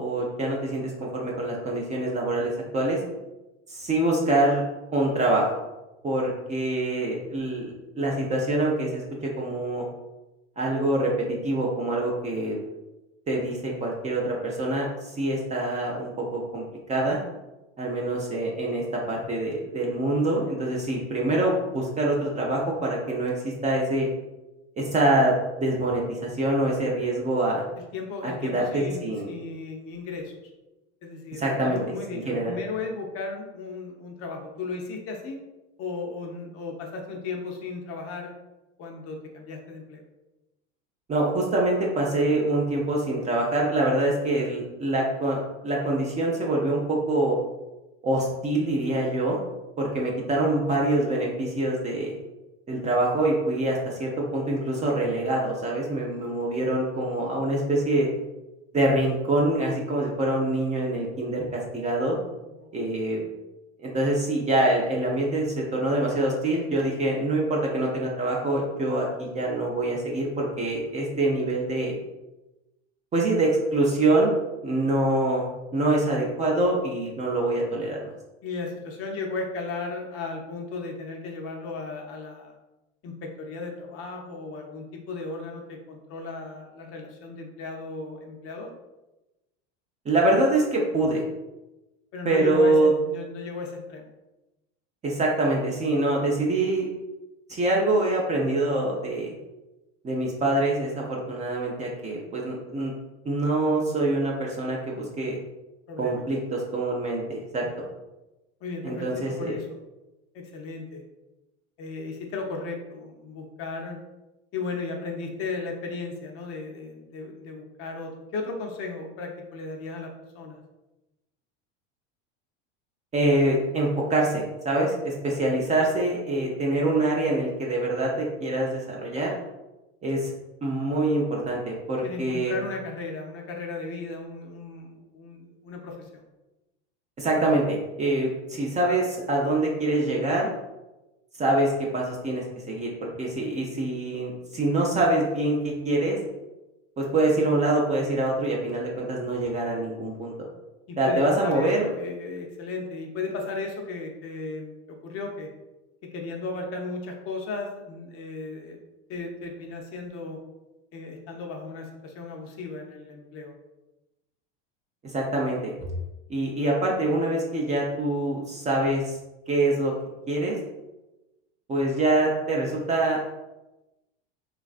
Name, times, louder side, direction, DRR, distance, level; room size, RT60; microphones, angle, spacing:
voice 1, 0.0-3.0 3.7-4.6 4.9-5.6 6.0-9.0 9.4-9.9 10.6-11.1 11.4-12.6 13.3-14.9 15.2-16.6 16.9-17.2 17.8-24.1 24.8-27.6 28.2-29.3 31.3-31.8 32.3-32.5 41.1-47.4 48.0-49.4 49.8-52.1 52.7-58.1 58.7-62.2 62.7-63.2 63.8-71.9 73.1-74.3 74.6-78.0 90.1-91.2 92.2-92.9 95.0-96.9 97.5-99.3 100.0-102.9 103.2-105.4 106.0-107.6 108.8-109.6 123.1-129.3 130.0-130.3 130.6-132.5 137.2-140.5 141.4-142.9 143.2-146.2 147.0-150.3 151.0-151.9 165.0-165.7 166.3-169.2 169.5-169.9 170.3-170.5 171.7-173.3, right 2 dB, 20° right, -2 dB, 0.4 m, -25 dB
voice 2, 27.9-30.4 31.0-35.4 35.8-38.3 38.8-40.0 62.4-62.9 63.1-63.3 78.4-82.5 83.0-88.7 92.1-92.8 93.1-94.1 105.9-106.2 107.6-107.7 108.6-109.7 110.3-111.0 111.8-114.0 114.5-120.6 132.0-136.2 150.9-155.5 156.1-158.8 159.1-160.4 160.9-163.5, left 4 dB, 40° left, 2 dB, 0.5 m, -35 dB
3.1 x 2.4 x 2.4 m, 1.0 s
supercardioid pair, 110°, 35 cm